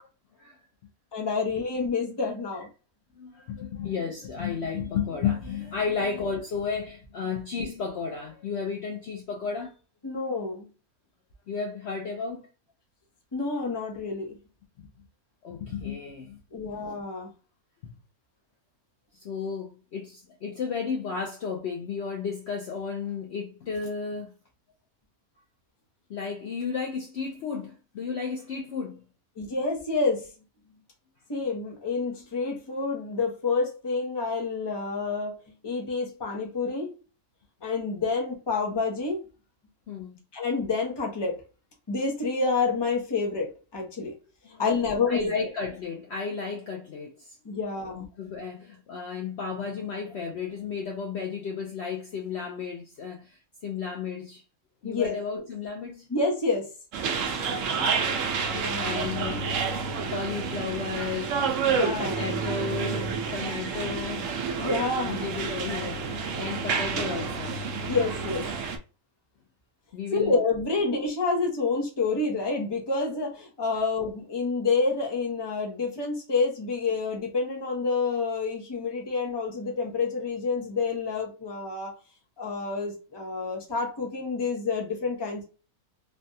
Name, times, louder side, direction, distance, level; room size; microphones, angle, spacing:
voice 1, 1.1-2.7 10.0-10.7 13.3-14.4 16.5-17.3 29.4-30.3 31.3-37.0 37.6-39.2 40.3-41.4 41.9-44.1 44.6-45.3 47.4-48.1 54.8-55.4 56.1-56.7 58.5-59.1 61.7-62.2 64.6-65.3 67.9-68.5 70.1-81.9 82.4-85.4, left 4 dB, 20° left, 0.7 m, -28 dB
voice 2, 3.1-9.8 11.5-12.5 14.8-14.9 15.4-16.7 19.1-24.4 26.1-29.0 39.9-40.1 44.5-44.6 45.1-47.4 48.0-54.4 54.8-56.1 57.4-59.5 60.1-61.4 62.0-64.3 65.0-67.6 69.9-70.4, left 5 dB, 60° left, 0.7 m, -33 dB
sound 1, 56.9-68.8, right 5 dB, 70° right, 0.9 m, -29 dB
3.3 x 2.3 x 2.6 m
omnidirectional pair, 1.5 m